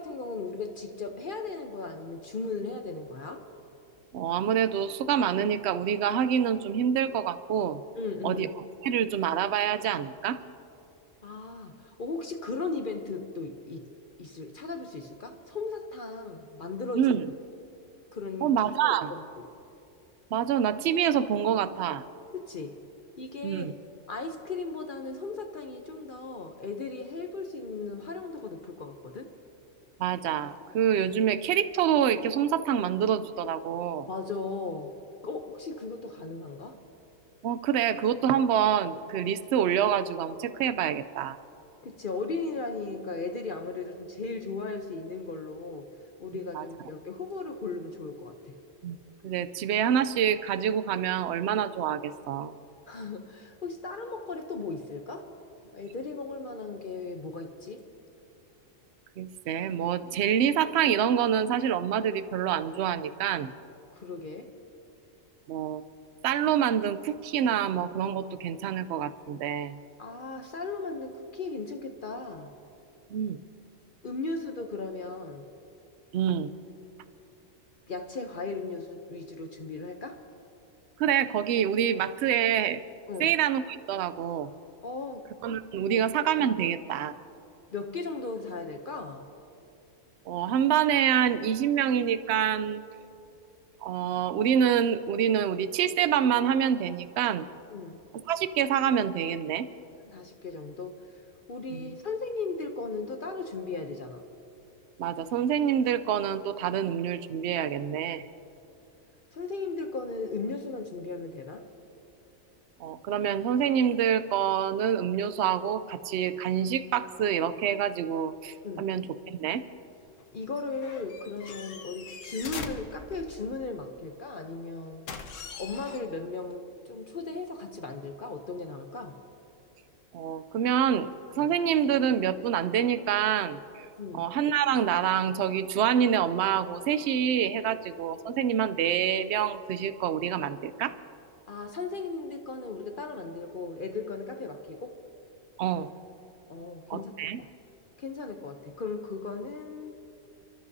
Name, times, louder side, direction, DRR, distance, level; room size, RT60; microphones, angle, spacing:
voice 1, 0.0-3.4 7.9-8.5 11.2-13.9 14.2-17.2 18.1-18.6 18.8-19.5 22.3-22.8 23.2-23.7 24.1-29.3 34.1-35.0 35.2-36.8 41.8-45.9 46.2-48.5 52.9-55.3 55.7-57.9 63.9-64.5 70.0-72.5 74.0-75.4 77.9-80.2 83.1-83.3 84.8-85.3 85.9-86.1 87.7-89.2 97.7-98.0 100.0-101.0 101.5-104.2 109.3-111.7 118.6-118.9 120.3-125.2 125.6-129.2 131.4-131.5 134.0-134.3 137.7-137.8 141.5-145.0 146.5-147.5 148.0-149.9, left 3 dB, 50° left, 5 dB, 0.8 m, -37 dB
voice 2, 4.1-7.8 8.2-8.5 8.8-10.4 16.9-17.3 18.4-19.1 20.3-22.0 23.4-23.7 30.0-34.1 37.4-41.4 46.5-46.6 48.8-49.0 49.2-52.5 59.2-63.5 65.5-65.8 66.2-69.8 73.1-73.4 76.1-76.5 81.0-82.8 83.2-84.5 85.4-87.1 90.3-92.8 93.8-97.5 98.3-99.7 101.7-101.9 105.0-108.2 112.8-119.6 130.1-131.1 131.4-133.9 134.1-141.0 145.6-145.9 146.9-147.4, right 9 dB, 65° right, 13 dB, 0.8 m, -26 dB
sound 1, 120.0-123.7 125.1-126.0, left 5 dB, 75° left, 1.2 m, -42 dB
30.0 x 13.0 x 2.7 m, 2.7 s
omnidirectional pair, 1.3 m